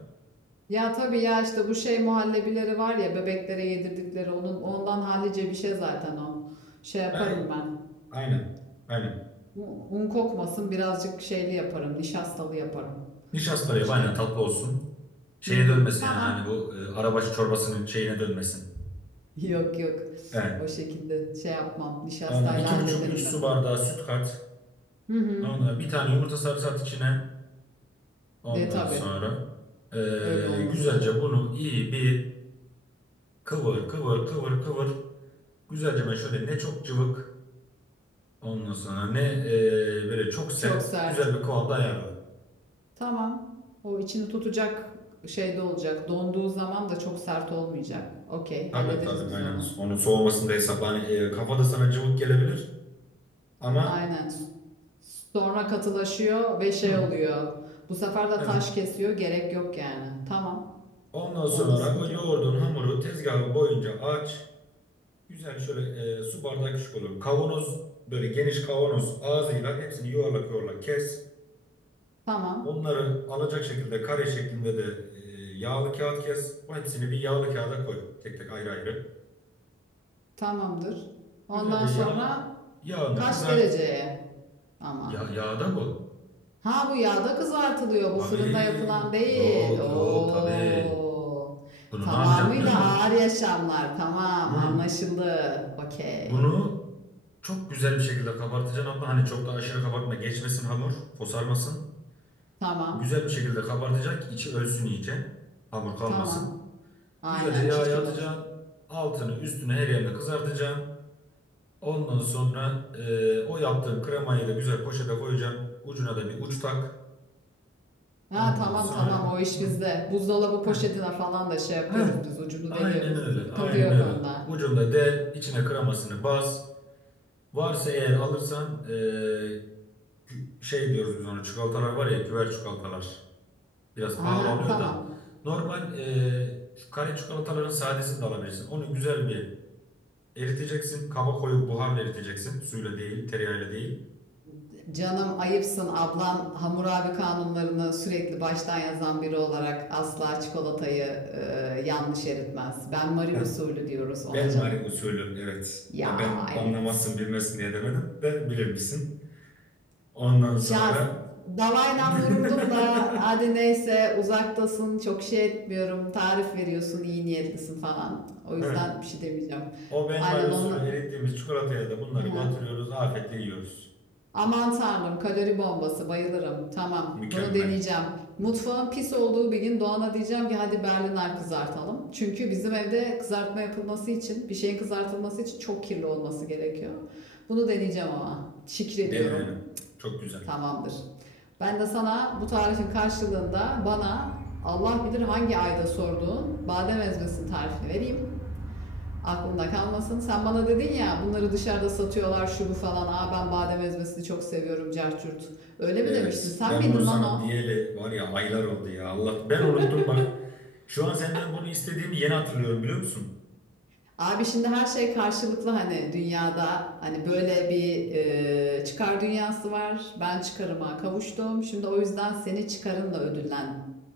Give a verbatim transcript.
Ya tabii ya işte bu şey muhallebileri var ya bebeklere yedirdikleri onun ondan hallice bir şey zaten o. Şey yaparım Ay- ben. Aynen. Aynen. Un un kokmasın birazcık şeyli yaparım, nişastalı yaparım. Nişasta yap aynen, Şey. tatlı olsun. Hı Şeye hı. dönmesin yani, hani Tamam. bu e, arabaşı çorbasının şeyine dönmesin. Yok yok. O Evet. şekilde şey yapmam. Ondan Nişastayla iki buçuk üç hallederim su ben onu. bardağı süt kat. Hı hı. Ondan bir tane yumurta sarısı at içine. E Ondan tabii. sonra Öyle e, olması güzelce lazım. bunu iyi bir kıvır kıvır kıvır kıvır. Güzelce ben şöyle, ne çok cıvık, ondan sonra ne e, böyle çok Çok sert, güzel sert. bir kıvamda ayarla. Tamam. O içini tutacak şeyde olacak. Donduğu zaman da çok sert olmayacak. Okey, Tabii hallederiz tabii, biz aynen. onu. Onun soğumasını da hesapla. Hani e, kafada sana cıvık gelebilir ama Aynen. Sonra katılaşıyor ve şey hı, oluyor. Bu sefer de taş evet. kesiyor. Gerek yok yani. Tamam. Ondan Onda sonra o sıkıntı yok. yoğurdun hamuru tezgahı boyunca aç. Güzel şöyle, e, su bardağı küçük olur. Kavanoz, böyle geniş kavanoz ağzıyla hepsini yuvarlak yuvarlak kes. Tamam. Onları alacak şekilde kare şeklinde de e, yağlı kağıt kes. O hepsini bir yağlı kağıda koy. Tek tek, ayrı ayrı. Tamamdır. Ondan Güzelce yağ, sonra yağını kaç kızart. dereceye? Ya, Ama. yağda bu. Ha bu yağda kızartılıyor. Bu fırında Tabii. yapılan değil. Yok yok tabii. Oo. Bunu ne yapacaksın biliyor Tamamıyla musun? ağır yaşamlar. Tamam, Bunu anlaşıldı. Okey. bunu çok güzel bir şekilde kabartacaksın ama hani çok da aşırı kabartma, geçmesin hamur, fosarmasın. Tamam. Güzel bir şekilde kabartacaksın ki içi ölsün iyice. Hamur kalmasın. Tamam. Güzelce Aynen yağa çirkin olur. atacaksın. Altını üstünü her yerine kızartacaksın. Ondan sonra e, o yaptığın kremayı da güzel poşete koyacaksın. Ucuna da bir uç tak. Ha Ondan tamam tamam sonra o iş hı, bizde. Buzdolabı heh, poşetine falan da şey heh, yapıyoruz biz ucunu aynen deliyoruz. öyle. Sıkıntı Aynen yok öyle. onda. Ucunda de içine kremasını bas. Varsa eğer alırsan e, kü- şey diyoruz biz ona, çikolatalar var ya, küver çikolatalar. Biraz pahalı Aha oluyor da. tamam. Normal e, şu kare çikolataların sadesini de alabilirsin. Onu güzel bir eriteceksin. Kaba koyup buharla eriteceksin. Suyla değil, tereyağıyla değil. Canım ayıpsın ablam Hammurabi kanunlarını sürekli baştan yazan biri olarak asla çikolatayı e, yanlış eritmez. Ben Marie Ben, usulü diyoruz ona ben Mari canım. usulü, evet. Ya Ya ben evet. anlamazsın bilmezsin diye demedim. Ben bilir misin? Ondan Şans sonra davayla vururdum da hadi neyse uzaktasın çok şey etmiyorum tarif veriyorsun iyi niyetlisin falan. O heh, yüzden bir şey demeyeceğim. o benmari Aynen usulü onu. erittiğimiz çikolataya da bunları Hı. batırıyoruz. Afiyetle yiyoruz. Aman tanrım kalori bombası bayılırım. Tamam bunu Mükemmel. deneyeceğim. Mutfağın pis olduğu bir gün Doğan'a diyeceğim ki hadi Berliner kızartalım. Çünkü bizim evde kızartma yapılması için bir şeyin kızartılması için çok kirli olması gerekiyor. Bunu deneyeceğim ama. Şükrediyorum. Deneyelim. Çok güzel. Tamamdır. Ben de sana bu tarifin karşılığında bana Allah bilir hangi ayda sorduğun badem ezmesinin tarifini vereyim. Aklında kalmasın. Sen bana dedin ya bunları dışarıda satıyorlar şu bu falan. Aa ben badem ezmesini çok seviyorum carçurt. Öyle mi demiştin? Evet. Sen Ben bunu miydin lan sana o? diyeli var ya, aylar oldu ya. Allah, ben unuttum bak. Şu an senden bunu istediğimi yeni hatırlıyorum, biliyor musun? Abi şimdi her şey karşılıklı hani dünyada hani böyle bir e, çıkar dünyası var. Ben çıkarıma kavuştum. Şimdi o yüzden seni çıkarınla ödüllendireceğim.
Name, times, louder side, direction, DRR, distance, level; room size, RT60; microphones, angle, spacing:
voice 1, 0.7-6.4 6.8-7.7 9.5-13.0 13.9-14.1 15.5-16.3 19.4-23.4 25.1-25.6 28.5-29.0 30.2-31.1 40.6-41.1 43.0-43.4 43.8-44.9 45.2-49.7 53.8-54.3 55.1-60.6 61.5-62.2 72.3-72.6 80.4-81.0 81.5-82.4 83.2-84.2 84.8-85.2 86.6-96.3 102.6-103.0 106.1-106.5 107.2-107.7 107.9-108.2 118.3-123.1 123.6-124.4 134.2-135.0 144.5-154.8 155.9-156.7 160.6-161.0 161.5-169.9 170.2-170.8 172.2-172.5 174.3-178.1 178.4-189.5 190.5-194.3 194.6-198.3 199.2-207.4 209.6-210.3 214.2-223.7, right 1 dB, 40° right, 0 dB, 2.1 m, -28 dB
voice 2, 8.1-8.5 8.9-9.2 13.3-14.8 15.4-18.7 20.3-20.6 22.3-24.4 25.4-27.2 28.4-29.4 29.9-32.2 33.5-35.0 35.7-37.2 38.4-40.8 41.1-42.1 48.7-52.6 53.6-54.0 56.8-57.0 58.4-58.6 61.1-64.4 65.3-67.7 68.1-71.2 72.6-79.0 81.5-82.2 82.8-83.6 85.1-85.9 88.2-89.0 89.3-90.9 91.9-92.9 94.5-94.8 96.3-96.7 97.4-101.8 102.9-105.3 105.7-106.5 107.3-108.4 108.9-110.8 111.8-116.9 118.3-119.3 119.6-119.7 120.6-120.8 121.9-122.2 122.7-124.2 124.4-126.6 127.5-129.6 130.3-133.2 134.0-134.9 135.4-139.5 140.4-144.0 153.3-153.5 154.3-159.1 160.1-161.1 162.0-163.4 168.6-168.8 169.9-173.9 177.2-177.7 189.1-189.6 190.0-190.5 206.0-210.2 210.9-213.3, left 1 dB, 10° left, -1 dB, 1.9 m, -28 dB
sound 1, 192.3-203.7, right 1 dB, 15° right, 1.7 m, -37 dB
11.0 x 7.0 x 3.9 m, 0.99 s
head